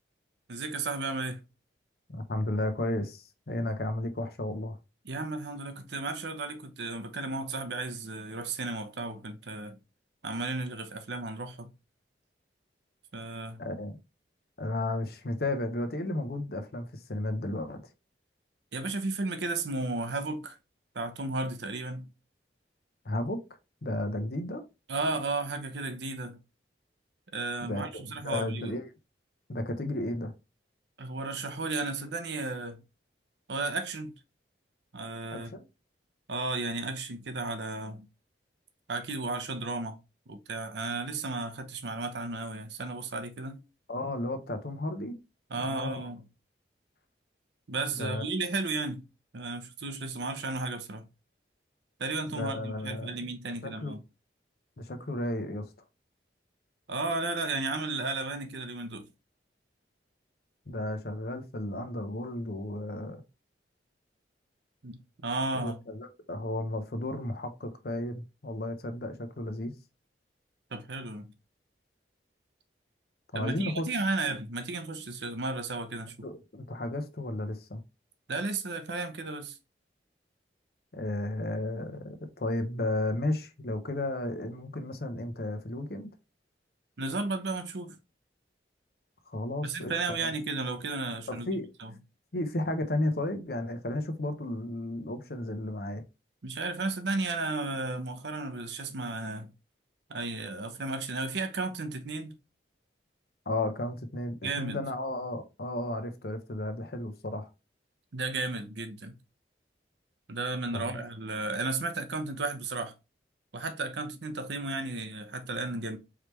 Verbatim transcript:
ازيك يا صاحبي عامل ايه؟ الحمد لله كويس، عينك عامل ليك وحشة والله. يا عم الحمد لله، كنت ما اعرفش ارد عليك. كنت بتكلم مع واحد صاحبي عايز يروح سينما وبتاع، وكنت عمالين نلغي في افلام هنروحها. ف آه، أنا مش متابع دلوقتي إيه اللي موجود أفلام في السينمات دلوقتي. يا باشا في فيلم كده اسمه هافوك بتاع توم هاردي تقريبا. هافوك ده ده جديد ده. اه اه حاجه كده جديده. آه ما ده اعرفش بصراحه هو ده, ده بي- إيه؟ ده كاتيجري إيه ده؟ هو رشحولي انا صدقني. آه هو اكشن. اه, أكشن؟ آه يعني اكشن كده على اكيد، وعلى شوية دراما وبتاع. انا لسه ما خدتش معلومات عنه قوي يعني، استنى ابص عليه كده. آه اللي هو بتاع توم هاردي. اه اه آه آه. بس آه، ده قولي لي حلو يعني. انا ما شفتوش لسه، ما اعرفش عنه حاجه بصراحه. تقريبا توم هاردي، مش عارف قال لي ده مين تاني كده شكله معاه. ده شكله رايق يا اسطى. اه لا لا يعني عامل قلباني كده اليومين دول. ده شغال في الأندر وورلد و... اه وشغال هو في دور محقق باين، والله تصدق شكله لذيذ. طب حلو. طب طب ما عايزين تيجي ما تيجي نخش. معانا يا ابني، ما تيجي نخش مره سوا كده نشوف. انتوا انتوا حجزتوا ولا لسه؟ ده لسه كلام كده بس. آه طيب، آه ماشي لو كده. ممكن مثلا امتى في الويكند؟ نظبط بقى ونشوف. بس خلاص انت ناوي قشطة. يعني كده، لو كده عشان طب نظبط في سوا. في في حاجة تانية طيب، يعني خلينا نشوف برضو الاوبشنز اللي معايا. مش عارف انا صدقني، انا مؤخرا مش اسمع اي افلام اكشن اوي. في اكاونتنت اتنين اه كاونت اتنين اتنين ده جامد. انا اه اه اه عرفته عرفته ده ده حلو الصراحة. ده جامد جدا. ده من روائع تمام. ال- انا سمعت اكونتنت واحد بصراحه، وحتى اكونت اتنين تقييمه يعني حتى الان جامد.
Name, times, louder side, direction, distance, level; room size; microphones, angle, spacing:
voice 1, 0.5-1.4 5.0-9.8 10.2-11.7 13.1-13.6 18.7-20.6 20.9-22.1 24.9-26.4 27.3-28.8 31.0-32.8 33.5-34.1 34.9-35.5 36.3-38.1 38.9-40.0 40.3-43.6 45.5-46.3 47.7-49.0 49.3-51.0 52.0-54.0 56.9-59.0 64.8-65.8 70.7-71.3 73.3-76.1 78.3-79.6 87.0-88.0 89.6-91.9 96.4-99.5 100.1-102.3 104.4-104.8 108.1-109.1 110.3-112.9 113.5-116.0, right 3 dB, 75° right, 0.8 m, -34 dB
voice 2, 2.1-4.8 13.6-14.0 14.6-17.8 23.0-23.4 23.8-24.7 27.6-28.9 29.5-30.3 35.3-35.6 43.9-45.2 45.6-46.1 47.9-48.2 52.3-53.1 53.6-54.0 54.8-55.7 60.7-63.2 65.5-69.8 73.3-73.9 76.2-77.8 80.9-86.1 89.3-90.3 91.3-91.7 92.3-96.0 103.5-107.5 110.7-111.0, left 1 dB, 55° left, 0.8 m, -33 dB
4.8 x 3.4 x 3.1 m
head